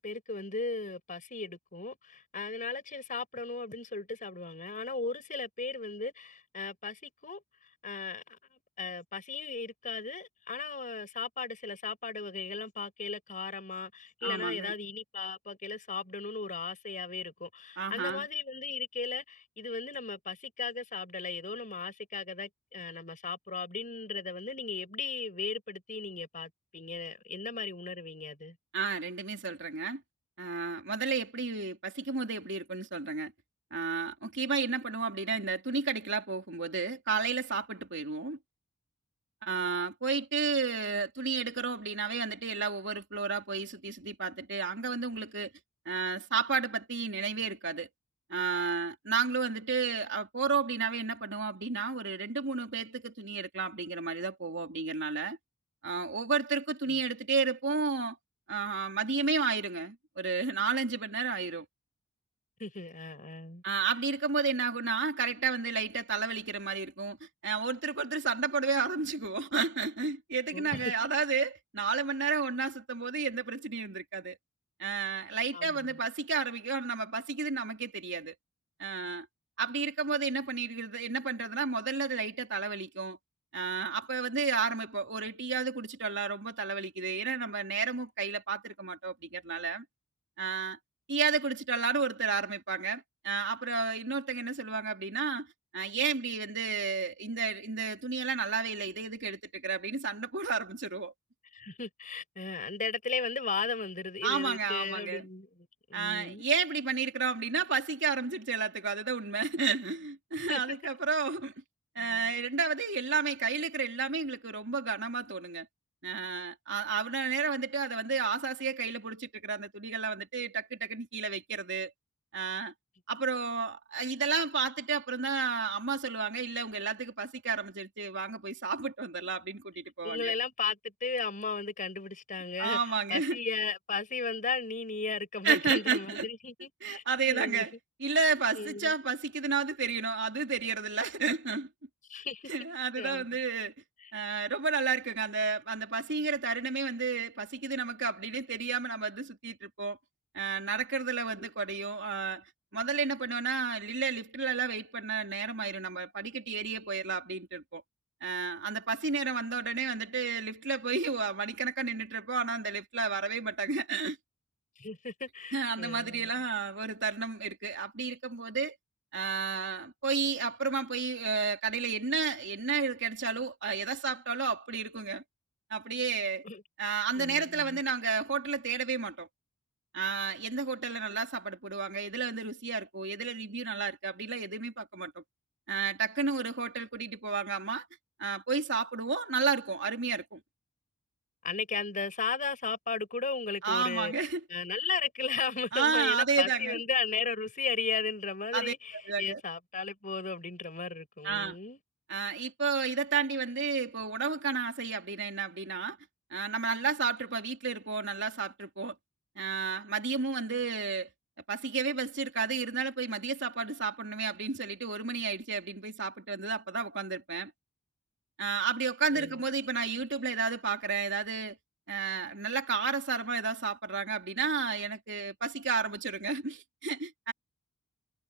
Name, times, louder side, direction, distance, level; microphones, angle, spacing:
voice 1, 0.0-7.4 7.8-8.4 8.8-28.6 62.6-63.6 70.5-70.8 75.5-76.0 101.5-105.5 105.9-106.5 110.4-110.8 112.0-112.2 130.0-137.6 138.6-138.9 142.1-142.7 143.0-143.2 164.8-166.3 176.4-176.6 177.2-177.8 191.4-194.1 194.5-201.8 219.1-219.3, left 5 dB, 35° left, 7.1 m, -36 dB
voice 2, 14.2-14.7 17.8-18.3 28.7-30.0 30.4-33.3 33.7-38.4 39.4-45.5 45.8-47.9 48.3-55.4 55.8-58.2 58.5-61.6 63.6-74.4 74.8-78.3 78.8-79.3 79.6-83.2 83.5-89.8 90.4-90.8 91.1-95.5 95.7-101.1 104.2-105.2 105.9-111.5 111.9-115.7 116.0-121.9 122.3-122.7 123.1-130.3 132.6-133.4 135.4-136.3 136.8-137.7 138.0-141.7 142.5-143.7 144.1-150.0 150.3-152.4 152.7-157.8 158.2-164.2 165.5-168.7 169.1-175.2 175.7-176.4 176.8-179.3 179.9-185.2 185.7-187.9 188.2-190.4 193.6-194.4 195.7-196.8 198.5-198.7 199.1-199.4 201.2-201.6 202.1-206.0 206.3-208.9 209.3-211.1 211.5-217.5 218.4-221.6 221.9-227.3, right 5 dB, 55° right, 3.3 m, -32 dB
head